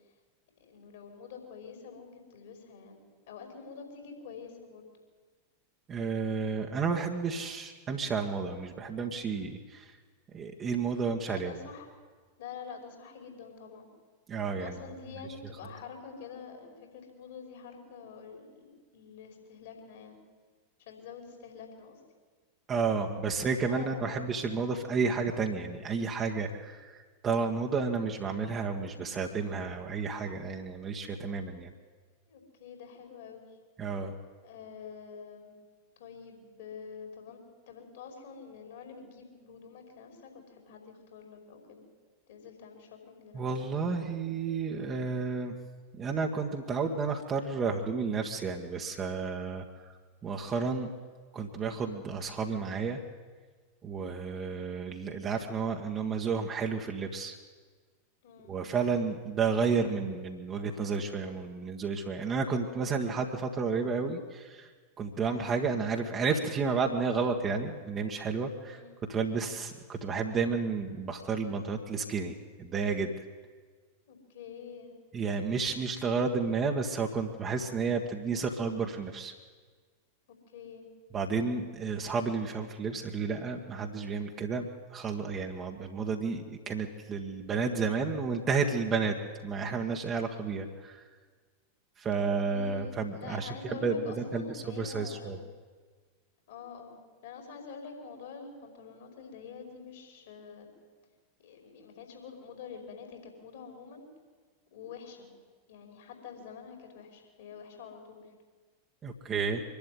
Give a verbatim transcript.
إنه لو الموضة كويسة ممكن تلبسها يعني. أوقات الموضة بتيجي كويسة برضه. آه، انا ما بحبش امشي على الموضه، مش بحب امشي ايه الموضه وامشي عليها. ده صح. لا لا لا، ده صح جدا طبعا. اه يعني أصلا دي ماليش يعني فيها بتبقى خالص. حركة كده، فكرة الموضة دي حركة ل- لاستهلاكنا يعني، عشان تزود استهلاكنا قصدي. اه بس هي كمان انا ما بحبش الموضه في اي حاجه تانية، يعني اي حاجه طالعه موضه انا مش بعملها او مش بستخدمها او اي حاجه، يعني ماليش فيها تماما يعني. اوكي، ده حلو قوي. اه. آم، طيب آه، طب انت طب انت اصلا من النوع اللي بتجيب هدومك لنفسك، ولا بتحب حد يختار لك او كده، تنزل تعمل شوبينج لنفسك؟ والله آه انا كنت متعود ان انا اختار هدومي لنفسي يعني، بس آه مؤخرا كنت باخد اصحابي معايا، واللي عارف ان هو ان هم ذوقهم حلو في اللبس، مم. وفعلا ده غير من من وجهة نظري شويه، من من ذوقي شويه. ان انا كنت مثلا لحد فتره قريبه قوي كنت بعمل حاجه انا عارف عرفت فيما بعد ان هي غلط، يعني ان هي مش حلوه. مم. كنت بلبس كنت بحب دايما بختار البنطلونات السكيني الضيقه جدا، اوكي. يعني مش مش لغرض ما، بس هو كنت بحس ان هي بتديني ثقه اكبر في النفس. اوكي. بعدين آه، اصحابي اللي بيفهموا في اللبس قالوا لي لا، ما حدش بيعمل كده خلاص، يعني الموض- الموضه دي كانت للبنات زمان وانتهت للبنات، ما احنا ملناش اي علاقه بيها. ف... اوكي، لا انا فعشان عايزه كده اقول ب- لك بدات اصلا ان البس اوفر سايز هي شويه. اه اه لا، انا اصلا عايزه اقول لك موضوع البنطلونات الضيقه دي مش ما كانتش بود- موضه للبنات، هي كانت موضه عموما ووحشه. يعني حتى في زمانها كانت وحشه، هي وحشه على طول. اوكي.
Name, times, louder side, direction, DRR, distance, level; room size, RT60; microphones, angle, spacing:
voice 1, 0.6-3.0 3.3-4.8 11.2-11.9 12.4-13.9 14.6-20.2 20.9-22.0 23.3-24.4 29.4-29.8 32.3-33.5 34.4-35.5 36.0-37.4 37.7-41.9 42.3-44.3 54.3-54.6 58.2-58.6 68.7-69.0 69.3-69.6 74.1-74.9 80.5-80.9 92.1-95.4 96.5-100.7 101.4-104.0 104.7-105.3 105.7-108.3, left 5 dB, 55° left, 2 dB, 5.2 m, -47 dB
voice 2, 5.9-10.0 10.3-11.6 14.3-14.8 22.7-31.7 33.8-34.1 43.3-45.5 45.9-49.9 50.2-50.9 51.3-53.0 53.8-57.4 58.4-64.7 65.0-68.8 69.1-73.1 75.1-79.3 81.1-89.2 89.4-91.0 92.0-95.4 109.0-109.6, right 5 dB, 25° right, 1 dB, 1.6 m, -31 dB
24.5 x 12.0 x 9.5 m, 1.5 s
figure-of-eight pair, 90°, 0 cm